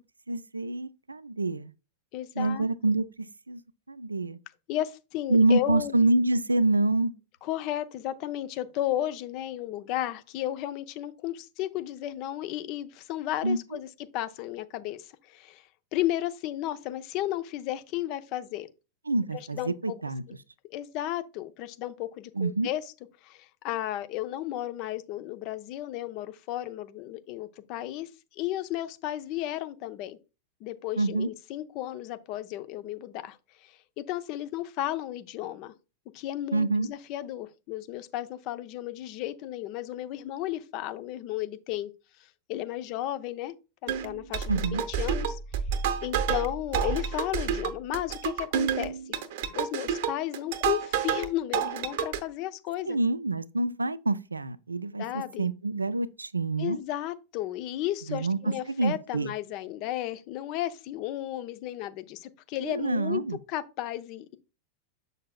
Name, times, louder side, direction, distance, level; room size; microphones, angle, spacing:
voice 1, 0.3-1.7 2.4-3.0 3.5-3.6 3.9-4.4 5.3-7.1 13.4-13.6 19.1-20.2 22.4-22.7 31.0-31.3 36.5-36.9 44.5-44.8 52.9-56.8 58.1-58.4 58.7-59.3 62.6-63.4, right 2 dB, 80° right, 0.4 m, -26 dB
voice 2, 2.1-2.7 4.7-5.9 7.4-13.9 14.1-15.6 15.9-18.7 19.5-20.0 20.7-22.8 23.2-30.2 30.6-35.7 36.1-41.9 42.5-43.5 43.8-45.4 46.0-49.2 49.5-53.0 55.0-55.5 56.6-63.2 63.5-64.4, left 13 dB, 40° left, 0.7 m, -34 dB
sound 1, 43.9-51.3 51.5-52.2, right 8 dB, 50° right, 0.9 m, -29 dB
7.4 x 6.4 x 2.3 m
figure-of-eight pair, 90°, 0 cm